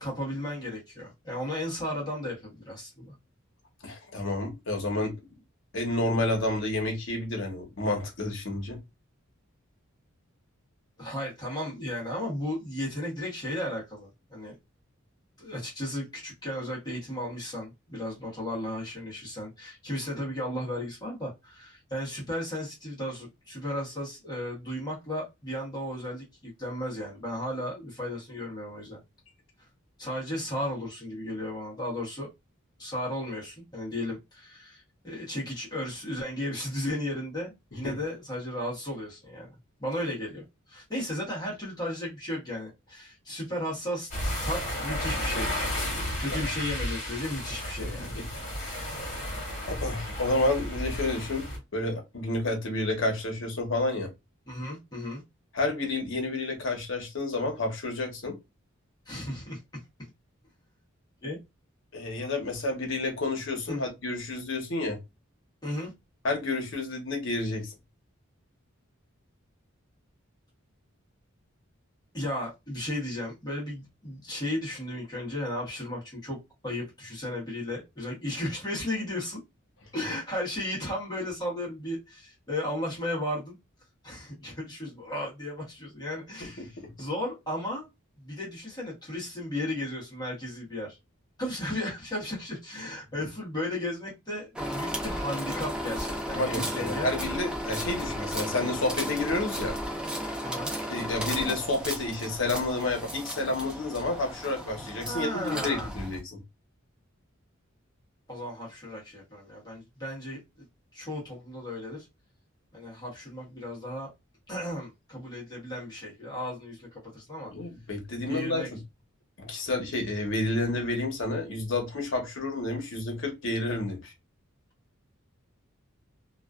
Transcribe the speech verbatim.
kapabilmen gerekiyor. Yani onu en sağır adam da yapabilir aslında. Tamam. O zaman en normal adam da yemek yiyebilir hani mantıklı düşününce. Hayır tamam yani ama bu yetenek direkt şeyle alakalı. Hani açıkçası küçükken özellikle eğitim almışsan, biraz notalarla haşır neşirsen, kimisine tabii ki Allah vergisi var da, yani süper sensitif, daha sonra süper hassas e, duymakla bir anda o özellik yüklenmez yani. Ben hala bir faydasını görmüyorum o yüzden. Sadece sağır olursun gibi geliyor bana. Daha doğrusu sağır olmuyorsun. Yani diyelim e, çekiç, örs, üzengi hepsi düzeni yerinde, yine de sadece rahatsız oluyorsun yani. Bana öyle geliyor. Neyse zaten her türlü tartışacak bir şey yok yani. Süper hassas tat müthiş bir şey. Kötü bir şey yemediğin sürece müthiş bir şey yani. O zaman bir de şöyle düşün, böyle günlük hayatta biriyle karşılaşıyorsun falan ya. Hı hı hı. Her biri, yeni biriyle karşılaştığın zaman hapşuracaksın. e? Ee, ya da mesela biriyle konuşuyorsun, hadi görüşürüz diyorsun ya. Hı hı. Her görüşürüz dediğinde geleceksin. Ya bir şey diyeceğim. Böyle bir şeyi düşündüm ilk önce. Yani hapşırmak çünkü çok ayıp. Düşünsene biriyle özellikle iş görüşmesine gidiyorsun. Her şeyi tam böyle sallıyorum, bir e, anlaşmaya vardın. Görüşürüz Aa, diye başlıyorsun. Yani zor ama bir de düşünsene turistsin, bir yeri geziyorsun, merkezi bir yer. Yani full böyle gezmek de handikap gerçekten. Her biriyle şey düşün mesela, seninle sohbete giriyoruz ya. Biriyle sohbete, işte selamlama yap. İlk selamladığın zaman hapşurarak başlayacaksın ya da direkt bitireceksin. O zaman hapşurarak şey yaparım ya. Ben, bence çoğu toplumda da öyledir. Hani hapşurmak biraz daha kabul edilebilen bir şey. Ağzını yüzünü kapatırsın ama. Beklediğimden daha çok. Kişisel şey verilerinde vereyim sana. yüzde altmış hapşururum demiş, yüzde kırk geğiririm demiş.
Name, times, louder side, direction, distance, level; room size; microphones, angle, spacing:
voice 1, 0.0-3.1 11.0-14.5 15.4-29.0 30.0-32.3 32.8-44.1 44.4-45.5 45.9-48.2 54.5-55.2 59.0-59.8 61.2-61.4 63.7-63.8 65.6-65.9 72.1-79.4 79.9-83.6 84.0-87.9 88.2-91.0 91.4-97.1 100.4-100.7 105.1-105.9 108.3-110.6 110.9-112.1 112.7-114.1 114.5-117.5 118.3-118.7, left 1 dB, 20° left, 0.9 m, -35 dB
voice 2, 3.8-5.1 5.7-8.8 37.8-37.9 46.3-46.4 48.0-48.2 48.6-48.8 49.7-51.4 51.7-54.1 55.5-58.4 61.9-65.0 66.2-67.7 86.6-86.7 96.3-99.8 100.9-106.4 117.4-118.6 119.4-124.1, left 2 dB, 65° left, 0.9 m, -30 dB
sound 1, 44.1-51.6, left 1 dB, 35° left, 1.4 m, -33 dB
sound 2, 94.5-106.2, equal, 5° right, 0.5 m, -34 dB
2.3 x 2.3 x 2.3 m
head